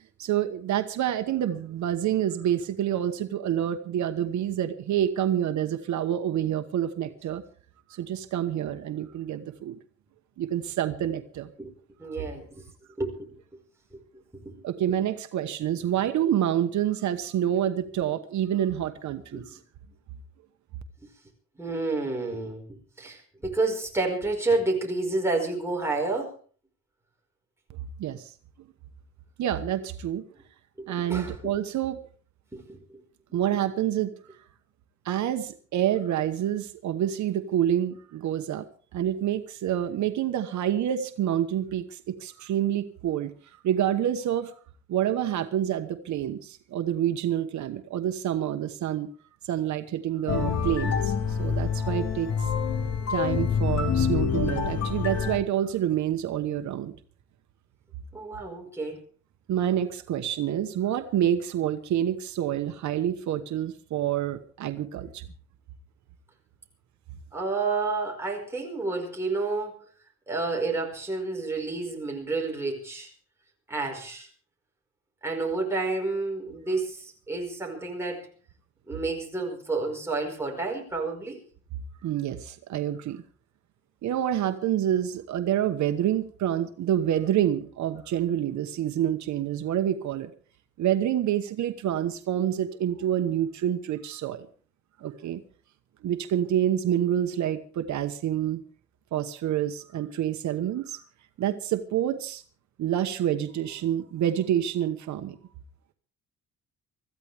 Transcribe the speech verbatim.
So that's why I think the buzzing is basically also to alert the other bees that, hey, come here, there's a flower over here full of nectar. So just come here and you can get the food. You can suck the nectar. Yes. Okay, my next question is, why do mountains have snow at the top even in hot countries? Hmm. Because temperature decreases as you go higher. Yes. Yeah, that's true. And also, what happens is, as air rises, obviously the cooling goes up, and it makes uh, making the highest mountain peaks extremely cold, regardless of whatever happens at the plains or the regional climate or the summer, the sun sunlight hitting the plains. So that's why it takes time for snow to melt. Actually, that's why it also remains all year round. Oh, wow. Okay. My next question is, what makes volcanic soil highly fertile for agriculture? Uh, I think volcano uh, eruptions release mineral rich ash, and over time, this is something that makes the f- soil fertile, probably. Mm, yes, I agree. You know what happens is uh, there are weathering trans- the weathering of generally the seasonal changes, whatever we call it. Weathering basically transforms it into a nutrient rich soil, okay, which contains minerals like potassium, phosphorus, and trace elements that supports lush vegetation, vegetation and farming.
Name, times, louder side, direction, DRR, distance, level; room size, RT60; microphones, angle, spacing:
voice 1, 0.2-7.4 7.9-9.7 10.4-11.5 14.6-19.6 28.0-28.3 29.4-30.2 30.9-32.0 33.3-34.1 35.0-38.7 38.9-43.3 43.6-44.5 44.9-49.1 49.4-52.3 53.1-56.9 59.5-65.2 82.0-83.2 84.0-90.3 90.8-94.5 95.0-95.4 96.0-98.6 99.1-101.0 101.4-102.4 102.8-105.4, right 11 dB, 75° right, 8 dB, 1.2 m, -27 dB
voice 2, 12.0-12.4 13.0-13.3 13.9-14.0 14.4-14.6 19.3-19.4 21.6-22.6 23.0-26.3 30.8-31.5 32.5-32.8 58.1-59.0 67.3-69.8 70.3-73.1 73.7-74.3 75.2-78.2 78.9-81.4, right 3 dB, 10° right, 0 dB, 4.9 m, -30 dB
sound 1, 50.3-55.4, left 6 dB, 60° left, 2.1 m, -26 dB
24.5 x 14.5 x 3.5 m, 0.42 s
cardioid pair, 150°, 29 cm